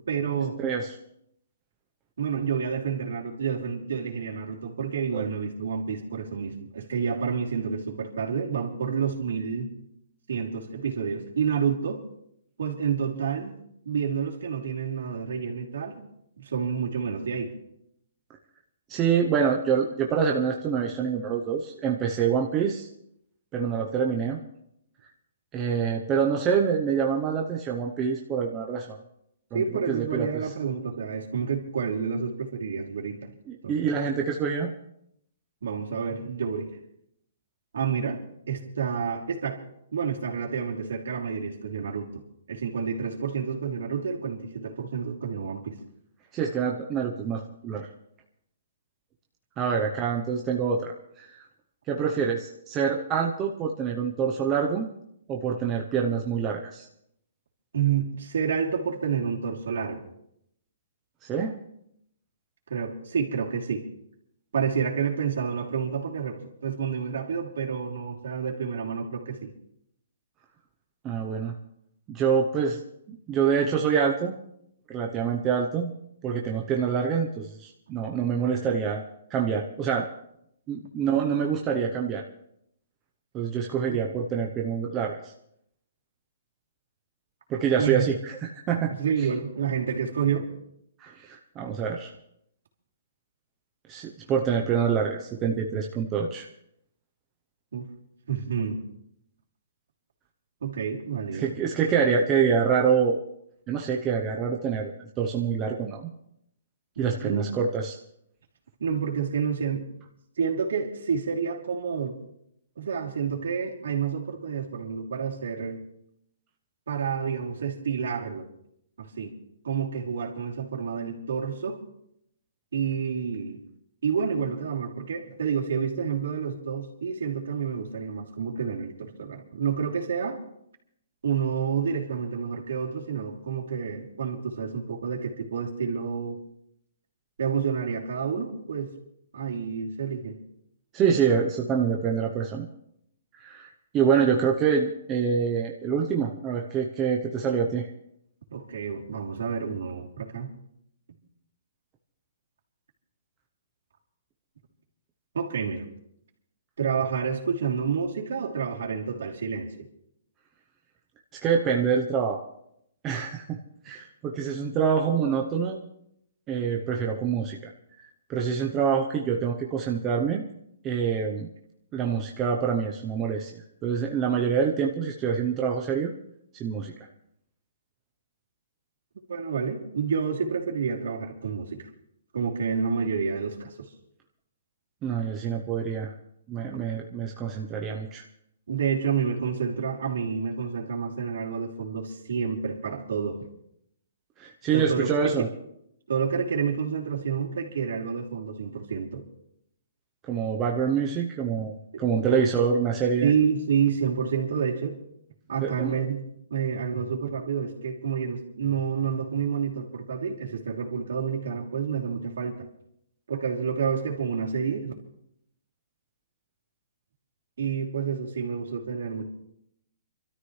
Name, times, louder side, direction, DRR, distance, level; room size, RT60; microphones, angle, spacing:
voice 1, 0.1-0.6 2.2-9.7 10.3-12.0 12.6-13.5 13.8-16.0 16.4-17.5 29.5-33.3 33.6-33.9 35.6-36.7 37.7-38.2 38.5-39.6 39.9-42.2 42.5-45.8 57.7-60.0 62.7-63.9 64.5-69.5 83.9-84.0 87.8-88.1 88.9-90.5 97.7-97.9 98.3-98.8 100.6-101.5 107.0-107.5 108.8-109.9 110.4-112.2 112.8-115.8 116.9-118.5 119.0-119.3 119.6-121.8 122.7-123.6 124.0-130.4 131.2-136.4 137.4-138.9 139.3-140.4 148.5-150.5 155.3-155.8 156.8-159.9 179.3-181.9 182.3-183.9 188.7-193.5 194.7-195.3 196.1-199.2 201.9-202.4 203.2-205.0 205.5-206.2 206.5-212.7 213.3-214.9 217.6-219.3, right 6 dB, 70° right, -1 dB, 3.0 m, -29 dB
voice 2, 18.9-22.9 23.5-24.4 25.5-29.0 29.5-30.4 33.5-34.7 46.3-47.9 49.6-51.4 51.9-54.9 55.3-56.9 61.3-61.6 71.0-71.5 72.1-72.8 73.1-74.3 74.9-75.9 76.2-79.0 79.3-80.1 80.7-82.2 83.3-85.2 87.5-88.4 88.7-88.9 91.0-92.1 93.9-96.5 101.3-103.2 103.7-106.1 107.0-108.0 140.9-142.7 143.4-143.7 143.9-147.9 161.4-162.4 163.0-163.6 163.8-165.8 166.5-167.6 168.3-170.4 170.8-171.5 171.9-176.1 176.5-176.9 185.0-186.1 186.5-188.2 194.4-195.5 200.3-203.3 205.6-206.0, right 6 dB, 15° right, 0 dB, 0.7 m, -26 dB
26.5 x 13.0 x 3.2 m, 0.74 s
hypercardioid pair, 175°, 0 cm